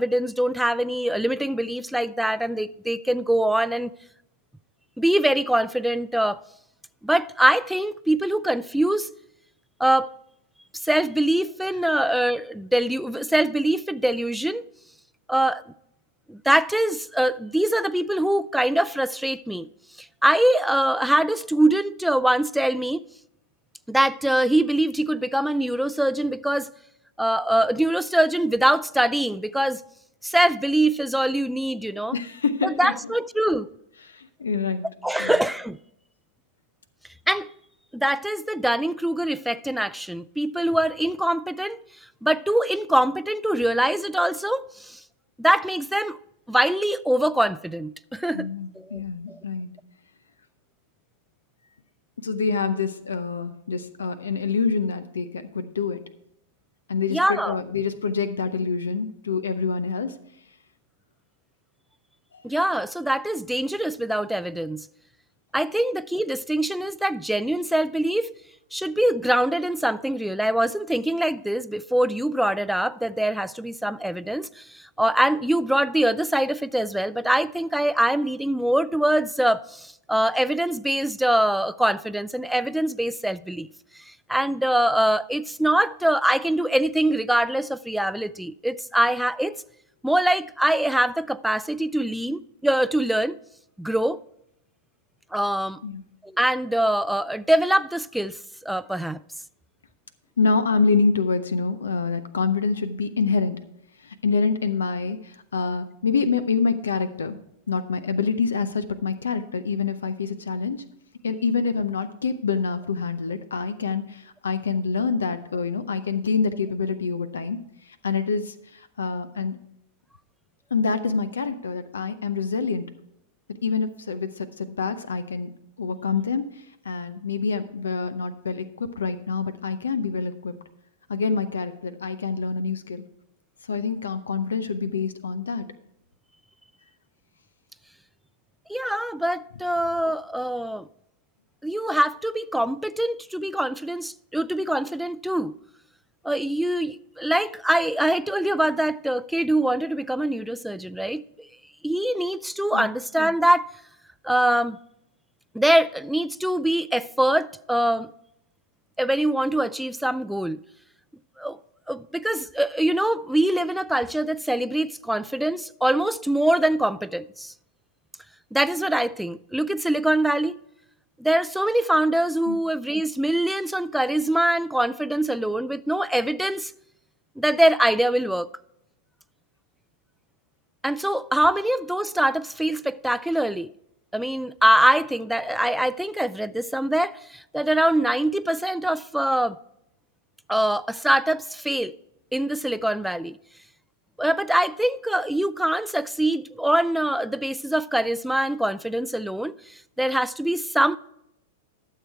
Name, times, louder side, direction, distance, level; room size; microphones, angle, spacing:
voice 1, 0.0-3.9 5.0-6.4 7.0-9.1 9.8-10.1 10.8-14.6 15.3-15.6 16.3-19.7 20.0-23.0 23.9-26.7 27.2-29.8 30.2-32.2 32.6-33.7 35.0-35.8 37.3-37.5 37.9-41.8 42.2-45.0 45.4-46.2 46.5-48.5 48.8-49.0 49.3-49.4 57.1-57.6 62.4-64.9 65.5-68.3 68.7-83.7 84.3-89.6 90.0-93.4 93.8-94.2 95.3-95.8 96.2-99.2 138.7-140.9 141.6-145.6 146.2-151.2 151.8-153.7 154.2-154.8 155.5-158.1 159.0-160.6 161.4-161.6 161.9-167.5 168.5-170.6 171.2-176.7 177.4-178.5 180.8-183.7 184.1-189.6 190.5-191.9 192.3-193.4 194.2-199.5 200.0-201.0, right 1 dB, ahead, 0.4 m, -23 dB
voice 2, 32.1-32.9 34.0-34.9 35.2-35.3 48.3-49.7 52.2-56.0 56.9-60.2 62.3-62.5 95.8-96.0 100.4-103.6 104.0-107.4 107.7-110.9 111.2-117.6 117.8-119.6 120.7-122.9 123.6-125.5 125.8-130.5 131.1-133.1 133.7-135.6 152.7-152.9 172.5-172.6, left 5 dB, 85° left, 0.6 m, -26 dB
12.5 x 6.6 x 4.6 m
hypercardioid pair, 110°, 0 cm